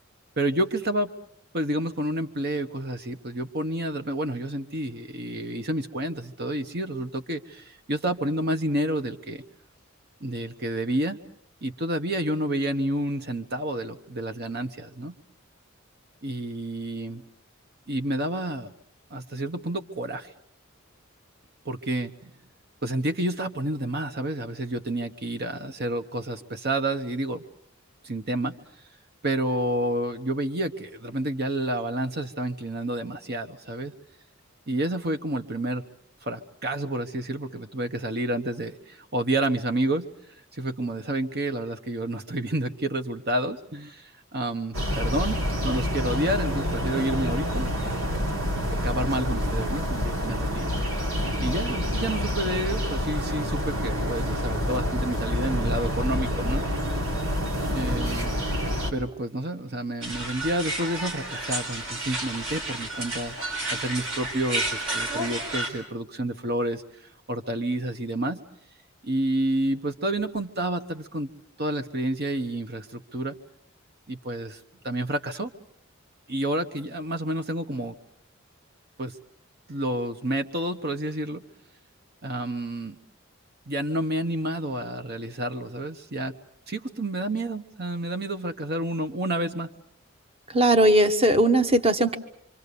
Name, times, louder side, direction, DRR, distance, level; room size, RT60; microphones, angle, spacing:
voice 1, 0.4-1.1 1.5-9.4 10.2-11.2 11.6-15.1 16.2-17.2 17.9-18.7 19.1-20.3 21.6-22.3 22.8-27.4 28.0-28.5 29.2-33.9 34.7-35.8 36.2-48.0 48.7-50.7 51.4-56.6 57.7-58.4 58.9-63.4 63.7-68.4 69.0-71.3 71.6-73.4 74.1-75.5 76.3-78.0 79.0-79.2 79.7-81.4 82.2-83.0 83.7-86.4 86.7-89.7, right 1 dB, 50° right, 7 dB, 1.1 m, -29 dB
sound 1, 44.7-58.9, equal, 85° right, 3.6 m, -27 dB
sound 2, 60.0-65.7, right 2 dB, 65° right, 6.5 m, -31 dB
voice 2, 90.5-92.2, right 1 dB, 30° right, 9 dB, 1.2 m, -19 dB
26.0 x 25.5 x 6.9 m, 0.69 s
head